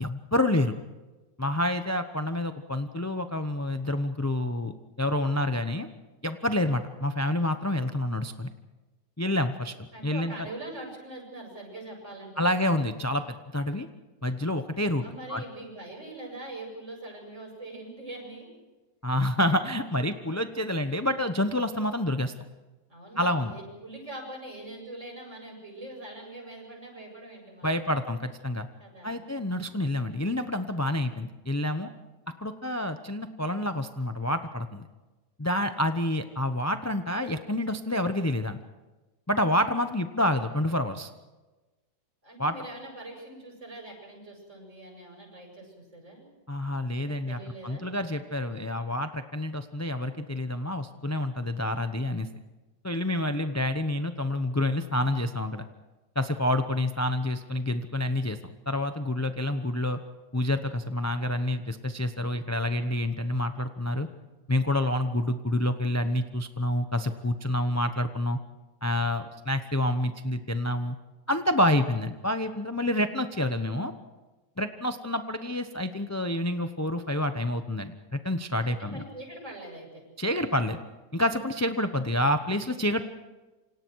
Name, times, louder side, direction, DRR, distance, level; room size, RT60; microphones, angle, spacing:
voice 1, 0.0-0.7 1.4-4.7 5.0-5.9 6.2-8.5 9.2-9.7 10.0-10.3 12.4-13.9 14.2-15.0 15.3-15.4 19.0-22.3 23.2-23.5 27.6-28.7 29.0-31.9 32.4-34.8 35.4-38.6 39.3-41.1 42.4-42.5 46.5-52.3 52.8-55.7 56.1-58.4 58.7-60.0 60.3-64.1 64.5-68.4 68.8-71.0 71.3-73.9 74.6-79.0 80.2-80.8 81.1-83.0, left 1 dB, 20° left, 8 dB, 0.5 m, -28 dB
voice 2, 9.9-12.5 14.8-18.5 22.9-27.8 28.8-29.2 42.2-46.2 47.0-47.8 78.7-80.0, right 2 dB, 40° right, 0 dB, 8.1 m, -43 dB
28.5 x 26.0 x 4.7 m, 1.2 s
omnidirectional pair, 1.9 m